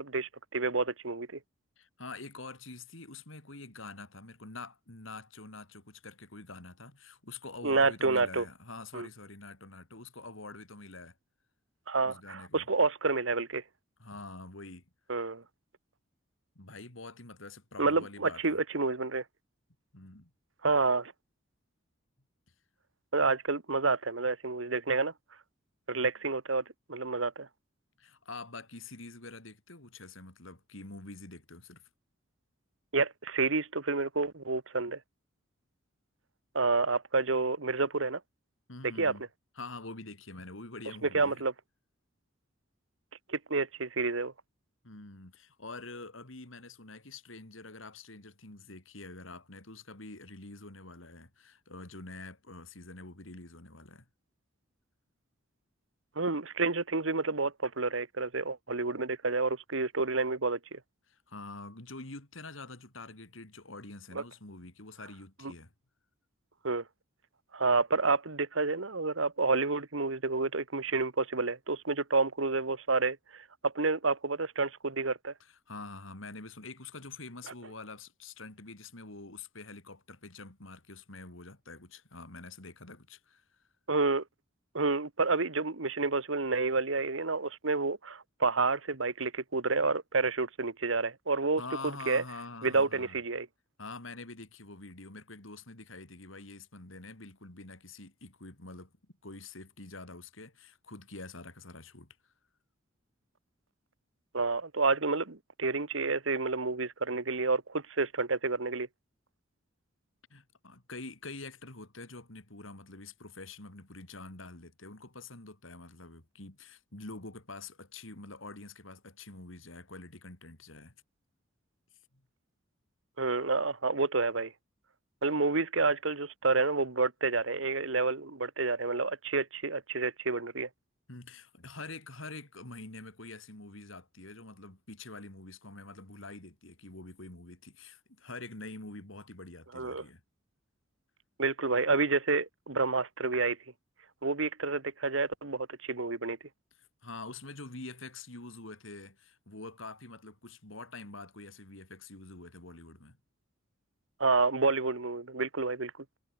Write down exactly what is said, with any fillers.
देशभक्ति पे बहुत अच्छी मूवी थी। हाँ, एक और चीज़ थी, उसमें कोई एक गाना था, मेरे को ना नाचो नाचो कुछ करके कोई गाना था, उसको अवार्ड भी तो नाटू मिला नाटू। है। हाँ, हम्म। सॉरी सॉरी, नाटो नाटो, उसको अवार्ड भी तो मिला है हाँ, उस गाने को। उसको ऑस्कर मिला है बल्कि। हाँ वही। हम्म। भाई बहुत ही मतलब ऐसे प्राउड मतलब वाली बात अच्छी है। अच्छी मूवीज बन रही है। हम्म। हाँ, मतलब आजकल मजा आता है मतलब ऐसी मूवीज देखने का ना, रिलैक्सिंग होता है और मतलब मजा आता है। आप बाकी सीरीज वगैरह देखते हो कुछ ऐसे, मतलब कि मूवीज ही देखते हो सिर्फ? यार सीरीज तो फिर मेरे को वो पसंद है, अ, आपका जो मिर्जापुर है ना, हम्म देखिए हम्म, आपने? हाँ हाँ, वो भी देखी है मैंने, वो भी बढ़िया उसमें मूवी क्या है। मतलब कि- कितनी अच्छी सीरीज है वो। हम्म। और अभी मैंने सुना है कि स्ट्रेंजर, अगर आप स्ट्रेंजर थिंग्स देखिए अगर आपने, तो उसका भी रिलीज होने वाला है। अ, जो नया सीजन है वो भी रिलीज होने वाला है। हम्म, स्ट्रेंजर थिंग्स भी मतलब बहुत पॉपुलर है एक तरह से हॉलीवुड में देखा जाए, और उसकी स्टोरी लाइन भी बहुत अच्छी है। हाँ, जो यूथ है ना ज्यादा, जो टारगेटेड जो ऑडियंस है ना बट उस मूवी की, वो सारी यूथ ही है। हम्म, हाँ पर आप देखा जाए ना, अगर आप हॉलीवुड की मूवीज देखोगे तो एक मिशन इम्पॉसिबल है, तो उसमें जो टॉम क्रूज है वो सारे अपने, आपको पता है, स्टंट्स खुद ही करता है। हाँ हाँ हाँ, मैंने भी सुना एक उसका जो फेमस वो वाला स्टंट भी है, जिसमें वो उस पे हेलीकॉप्टर पे जंप मार के उसमें वो जाता है कुछ, हाँ मैंने ऐसे देखा था कुछ। हम्म। हम्म, पर अभी जो मिशन इम्पॉसिबल नई वाली आई है ना, उसमें वो पहाड़ से बाइक लेके कूद रहे हैं और पैराशूट से नीचे जा रहे हैं, और वो उसने हाँ खुद किया हाँ है हाँ हाँ हाँ विदाउट एनी हाँ। सीजीआई। हाँ मैंने भी देखी वो वीडियो, मेरे को एक दोस्त ने दिखाई थी कि भाई ये इस बंदे ने बिल्कुल बिना किसी इक्विप, मतलब कोई सेफ्टी ज्यादा उसके, खुद किया है सारा का सारा शूट। हाँ, तो आजकल मतलब डेयरिंग चाहिए ऐसे मतलब मूवीज करने के लिए, और खुद से स्टंट ऐसे करने के लिए। कई कई एक्टर होते हैं जो अपने पूरा मतलब इस प्रोफेशन में अपनी पूरी जान डाल देते हैं, उनको पसंद होता है मतलब कि लोगों के पास अच्छी, मतलब ऑडियंस के पास अच्छी मूवीज जाए, क्वालिटी कंटेंट जाए। हम्म, हाँ हाँ, वो तो है भाई। मतलब मूवीज के आजकल जो स्तर है ना वो बढ़ते जा रहे हैं, एक लेवल बढ़ते जा रहे हैं, मतलब अच्छी अच्छी अच्छी से अच्छी बन रही है। हम्म, हर एक हर एक महीने में कोई ऐसी मूवीज आती है जो मतलब पीछे वाली मूवीज को हमें मतलब भुला ही देती है कि वो भी कोई मूवी थी। हर एक नई मूवी बहुत ही बढ़िया आती जा हम्म, रही है। बिल्कुल भाई, अभी जैसे ब्रह्मास्त्र भी आई थी, वो भी एक तरह से देखा जाए तो बहुत अच्छी मूवी बनी थी। हाँ, उसमें जो वीएफएक्स यूज हुए थे, वो काफी मतलब कुछ बहुत टाइम बाद कोई ऐसे वीएफएक्स यूज हुए थे बॉलीवुड में। हाँ, बॉलीवुड मूवी में बिल्कुल भाई, बिल्कुल।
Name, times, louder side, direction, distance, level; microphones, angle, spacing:
voice 1, 0.0-1.4 7.6-8.4 8.9-9.1 11.9-13.6 15.1-15.4 17.8-19.2 20.6-21.1 23.1-25.1 25.9-26.6 26.9-27.5 32.9-35.0 36.5-38.2 39.0-39.1 41.1-41.5 43.3-44.3 56.1-60.8 64.1-64.2 65.4-65.5 66.6-66.8 67.5-75.3 83.9-84.2 84.7-92.2 92.6-93.5 104.3-108.9 123.2-124.5 125.2-130.7 139.7-140.0 141.4-143.6 144.2-146.4 154.2-155.9, right 3 dB, 75° right, 1.6 m, -29 dB
voice 2, 1.8-11.2 12.0-12.7 14.0-14.8 16.6-18.6 19.9-20.3 28.0-31.9 38.7-39.2 39.6-41.4 44.8-54.1 61.1-65.7 75.4-83.4 91.6-93.2 93.8-98.9 99.2-102.2 110.3-121.0 131.1-140.2 147.0-153.2, left 3 dB, 75° left, 3.7 m, -46 dB
head